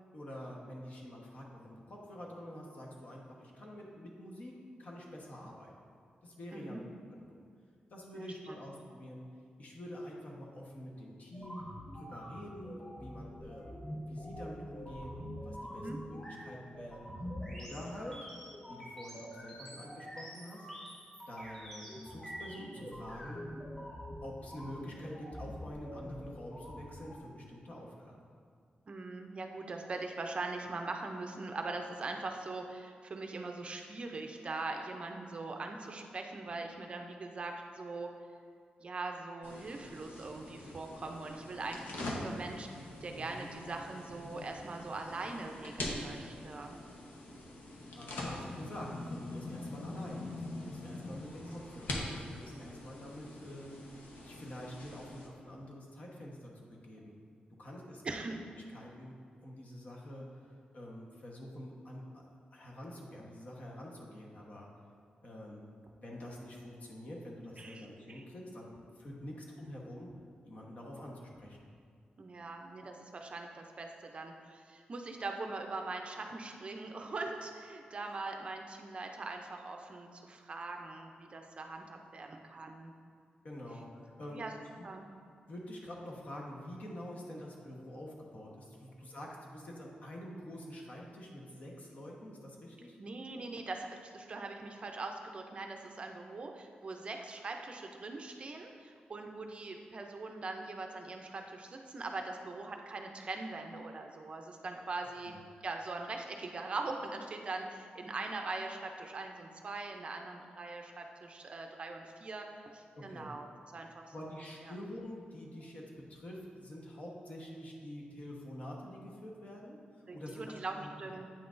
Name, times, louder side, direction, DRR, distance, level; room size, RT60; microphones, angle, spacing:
voice 1, 0.1-4.5 4.8-5.7 6.2-6.8 7.1-7.4 7.9-9.3 9.6-11.7 11.9-13.8 14.1-18.2 18.7-20.7 21.3-23.4 24.2-28.2 43.1-43.5 48.0-52.1 52.3-53.8 54.2-57.2 57.6-58.0 58.7-60.3 60.7-62.2 62.5-64.7 65.2-65.7 66.0-70.1 70.5-71.7 83.4-84.5 84.8-84.9 85.5-93.0 105.3-105.4 113.0-113.3 114.1-120.9, equal, 50° left, -2 dB, 1.0 m, -47 dB
voice 2, 6.5-6.8 8.1-8.6 15.7-16.0 28.9-38.1 38.8-46.8 58.0-58.4 67.6-68.2 72.2-82.9 84.3-84.5 84.8-85.1 93.0-105.3 105.6-114.7 120.1-121.3, right 3 dB, 35° right, 3 dB, 0.5 m, -42 dB
sound 1, 11.3-27.2, equal, 20° left, 1.1 m, -45 dB
sound 2, 39.4-55.3, left 2 dB, 80° left, 0.9 m, -43 dB
8.6 x 5.8 x 2.5 m, 2.2 s
wide cardioid pair, 150°, 3 cm